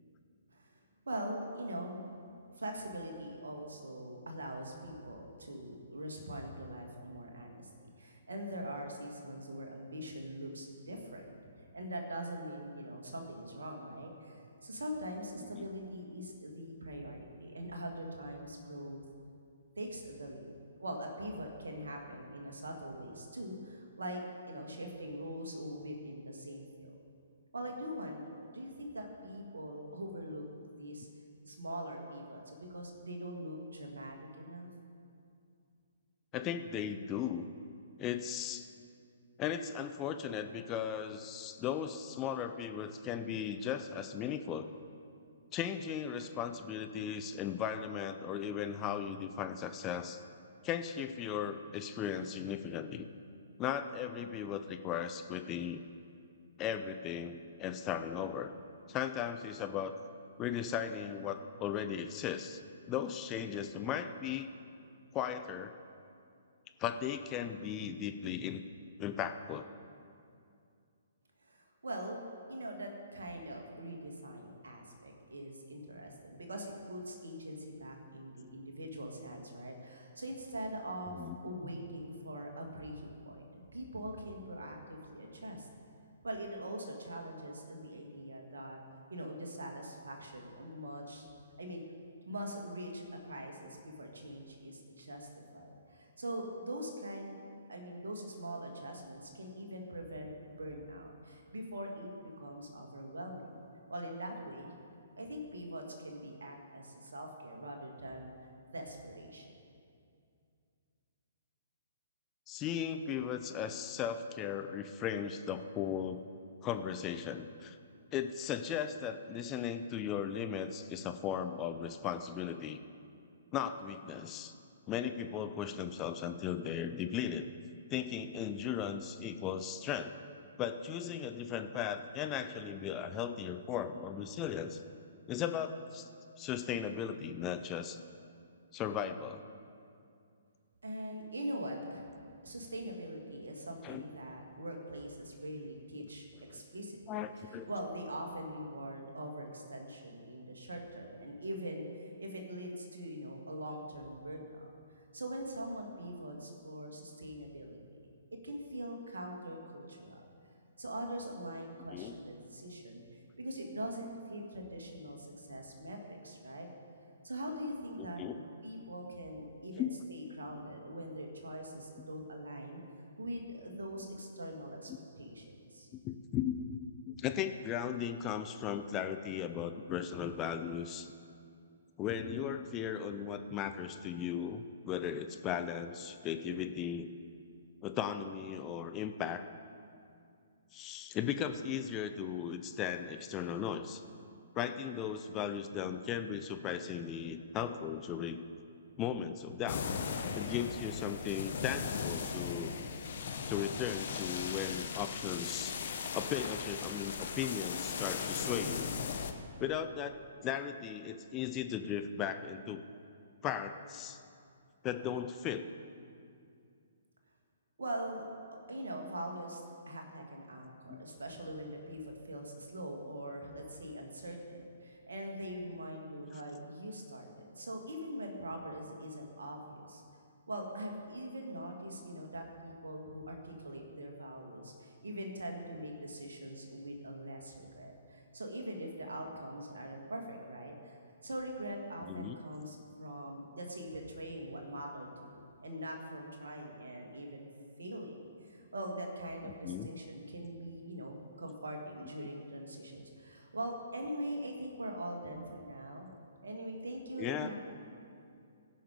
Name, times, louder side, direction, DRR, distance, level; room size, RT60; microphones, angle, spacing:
voice 1, 0.5-0.8 1.0-2.1 2.6-7.7 8.0-11.3 11.7-19.0 19.8-20.5 20.8-24.2 24.5-27.0 27.5-31.1 31.5-34.7 71.4-85.7 86.2-88.8 89.1-91.2 91.6-91.8 92.3-95.3 95.5-97.4 97.7-103.6 103.9-104.7 105.2-109.5 140.8-142.1 142.4-154.6 155.1-158.1 158.4-160.3 160.8-163.0 163.4-166.7 167.2-172.8 173.2-174.9 175.2-175.9 217.8-218.2 218.7-219.6 219.9-230.0 230.5-247.5 247.8-256.1 256.4-257.5, right 1 dB, 70° right, 2 dB, 1.7 m, -42 dB
voice 2, 36.3-37.4 38.0-38.7 39.4-44.7 45.5-50.2 50.6-53.1 53.6-55.8 56.6-58.5 58.9-60.0 60.4-62.6 62.9-64.5 65.1-65.8 66.8-68.6 69.0-69.7 81.2-81.4 112.5-116.2 116.6-117.8 118.1-122.8 123.5-124.5 124.9-127.5 127.9-130.2 130.6-134.8 135.3-136.1 136.4-138.0 138.7-139.4 143.8-144.0 147.1-147.7 161.9-162.2 168.0-168.4 169.8-170.0 176.0-181.1 182.0-187.1 187.8-189.5 190.7-194.0 194.5-198.4 199.0-199.8 200.3-202.7 203.5-205.8 206.1-209.0 209.6-212.8 213.4-214.2 214.8-215.7 220.9-221.0 242.1-242.4 249.6-249.9 257.2-257.5, left 9 dB, 25° left, 8 dB, 0.5 m, -37 dB
sound 1, 199.7-209.3, left 6 dB, 55° left, 0.8 m, -38 dB
16.0 x 5.7 x 4.9 m, 2.4 s
figure-of-eight pair, 125°, 0 cm